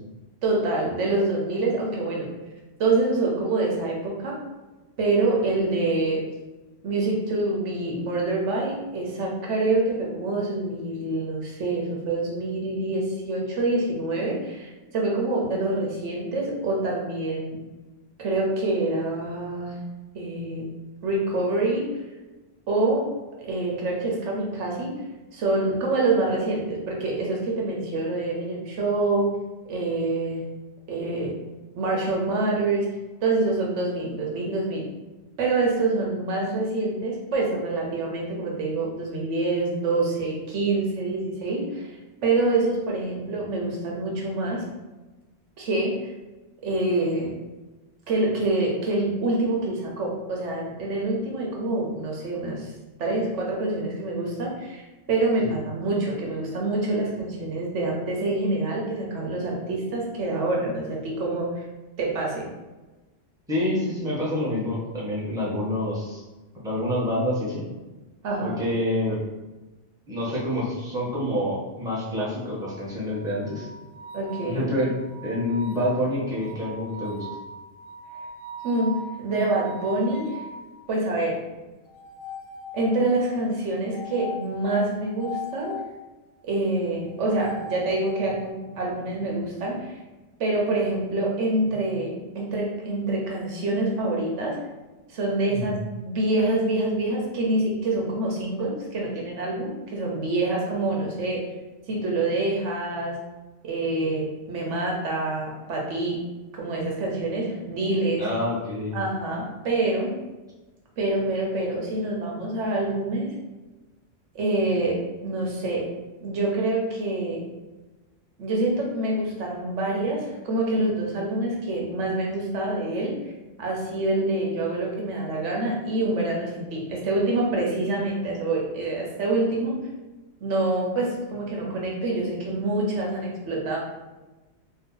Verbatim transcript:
Total, de los dos mil, aunque bueno, todos esos son como de esa época, pero el de Music to be Murdered By, esa creo que fue como dos mil, no sé, eso fue dos mil dieciocho, diecinueve, o sea, fue como de los recientes, o también creo que era eh, Recovery, o eh, creo que es Kamikaze, son como los más recientes, porque esos que te menciono de Eminem Show, eh, eh, Marshall Mathers, todos esos son dos mil, dos mil, dos mil. Pero estos son más recientes, pues relativamente, como te digo, dos mil diez, doce, quince, dieciséis. Pero esos, por ejemplo, me gustan mucho más que, eh, que, el- que, que el último que él sacó. O sea, en el último hay como, no sé, unas tres, cuatro canciones que me gustan, pero me pasa mucho, que me gustan mucho las canciones de antes en general que sacaban los artistas que de ahora, no sé a ti cómo te pase. Sí, sí, sí, me pasa lo mismo también con algunos, con algunas bandas y sí, Ajá. porque no sé cómo son como más clásicos las canciones de antes. Ok. Por ejemplo, en, en Bad Bunny, ¿qué, qué álbum te gusta? Mm, de Bad Bunny, pues a ver, entre las canciones que más me gustan, eh, o sea, ya te digo que álbum- álbumes me gustan, pero por ejemplo, entre, entre, entre canciones favoritas, son de esas viejas, viejas, viejas que, ni si- que son como singles, que no tienen álbum, que son viejas como, no sé, Si tú lo dejas, eh, Me mata, Pa' ti, como esas canciones, Diles, Ah, ok. ajá, pero, pero, pero, pero, si nos vamos a álbumes, eh, no sé, yo creo que yo siento que me gustaron varias, como que los dos álbumes que más me han gustado de él ha sido el de Yo hago lo que me da la gana y Un verano sin ti. Este último precisamente a eso voy. Eh, este último no, pues como que no conecto y yo sé que muchas han explotado.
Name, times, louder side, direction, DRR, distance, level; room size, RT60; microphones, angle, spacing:
voice 1, 0.4-2.3 2.8-4.4 5.0-6.2 6.8-17.6 18.2-19.8 20.1-20.6 21.0-21.9 22.7-23.1 23.4-24.9 25.3-29.3 29.7-30.4 30.9-31.4 31.7-32.9 33.2-34.9 35.4-41.9 42.2-44.6 45.6-46.0 46.6-47.4 48.1-52.7 53.0-61.6 62.0-62.5 68.2-68.6 74.1-74.7 78.6-78.9 79.2-80.4 80.9-81.4 82.7-85.8 86.4-90.0 90.4-94.6 95.1-101.4 101.9-103.2 103.6-106.2 106.5-108.3 108.9-110.1 111.0-113.3 114.3-115.8 116.2-117.4 118.4-123.1 123.6-129.8 130.4-133.8, right 2 dB, 85° right, -1 dB, 1.1 m, -26 dB
voice 2, 63.5-66.2 66.6-67.6 68.4-69.2 70.1-73.7 74.4-74.9 75.2-77.3 95.5-95.6 108.2-108.9, left 1 dB, 5° right, -7 dB, 0.7 m, -27 dB
sound 1, 72.5-80.6 81.9-83.2 83.9-85.9 87.1-88.5, left 1 dB, 65° left, 0.7 m, -40 dB
2.7 x 2.3 x 3.7 m, 1.2 s
omnidirectional pair, 1.2 m